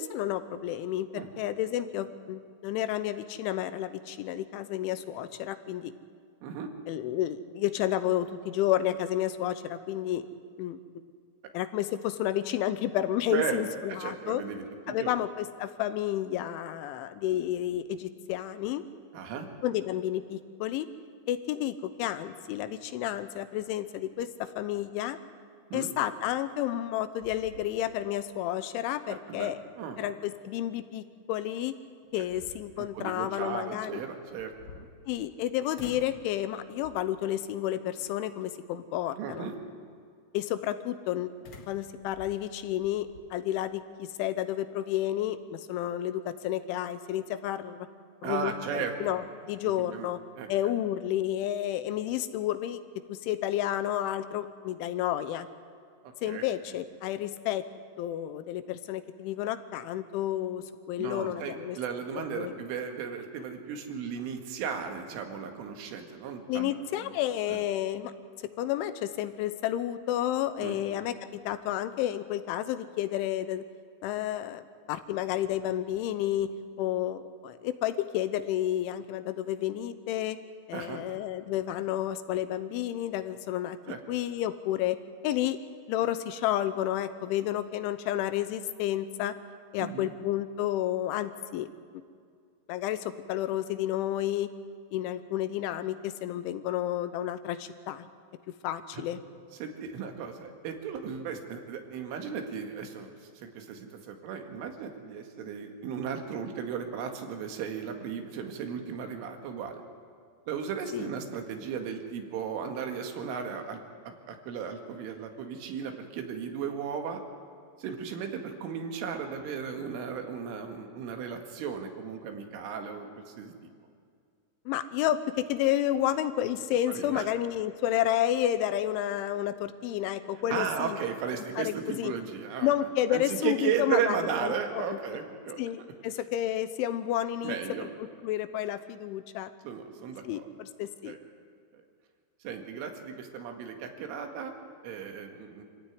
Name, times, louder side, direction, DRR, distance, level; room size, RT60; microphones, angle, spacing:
voice 1, 0.0-5.9 6.9-10.3 10.6-10.8 11.5-14.4 14.9-18.8 19.6-20.9 21.3-25.2 25.7-29.6 30.0-31.7 32.1-34.0 35.1-39.5 40.3-41.3 41.7-47.9 48.2-48.5 49.0-50.2 50.5-52.8 53.1-55.5 56.2-57.6 58.0-61.8 62.3-62.5 66.5-68.1 68.6-73.6 74.0-76.5 76.8-80.4 80.7-83.8 84.1-85.0 85.2-85.6 85.9-89.3 89.7-91.7 92.7-94.5 94.9-98.1 98.6-99.2 110.9-111.2 124.7-131.0 131.6-132.2 132.6-135.0 135.6-137.6 138.2-139.5 140.2-141.2, left 12 dB, 85° left, 12 dB, 3.3 m, -31 dB
voice 2, 13.9-15.1 19.1-19.5 25.7-25.9 29.1-30.0 32.8-34.9 39.2-39.6 48.2-49.2 49.6-50.1 50.4-50.5 56.0-56.5 61.0-66.7 67.0-67.1 67.5-67.6 70.6-70.8 80.7-81.1 83.9-84.0 89.8-90.1 98.9-99.0 99.6-109.8 110.5-117.2 117.8-123.6 126.9-127.3 130.5-132.7 133.1-135.6 137.4-138.0 139.6-140.5 141.1-141.2 141.7-141.8 142.4-145.6, right 7 dB, 90° right, 4 dB, 4.4 m, -35 dB
sound 1, 26.6-26.9 27.2-28.2 28.6-28.7 31.4-31.5 32.0-33.0 34.3-35.4 35.7-36.3 36.8-37.2 38.0-38.4 41.4-43.3, left 4 dB, 60° left, 1.4 m, -51 dB
25.5 x 16.0 x 9.5 m, 2.2 s
omnidirectional pair, 5.5 m